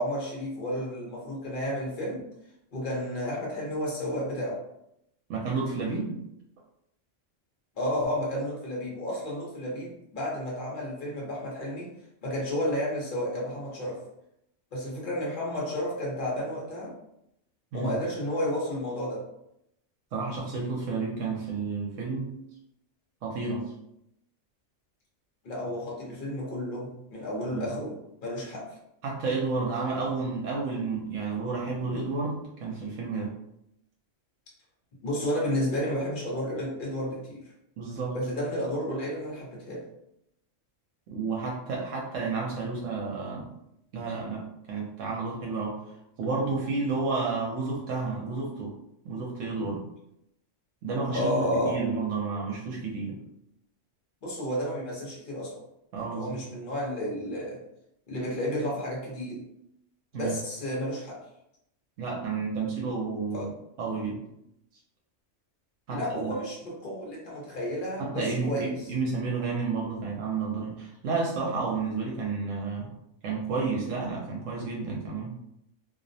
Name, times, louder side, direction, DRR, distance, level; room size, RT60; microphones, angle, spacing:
voice 1, 0.0-2.3 2.7-4.6 7.8-11.9 12.2-14.0 14.7-16.9 17.7-19.2 25.4-28.0 28.2-28.6 35.0-37.4 38.1-39.8 51.1-51.8 54.2-55.5 56.0-57.6 58.1-59.4 60.1-61.2 63.3-63.4 65.9-68.7, equal, 45° left, -4 dB, 1.0 m, -31 dB
voice 2, 5.3-6.2 17.7-17.9 20.1-22.3 23.2-23.7 27.5-27.7 29.0-33.3 37.8-38.2 41.1-43.5 43.9-45.8 46.2-48.7 49.0-49.8 50.8-53.2 55.9-56.5 60.1-60.4 62.0-63.5 63.8-64.2 65.9-66.3 68.0-72.9 73.2-75.4, right 4 dB, 80° right, -2 dB, 0.9 m, -31 dB
2.5 x 2.1 x 2.6 m, 0.79 s
omnidirectional pair, 1.3 m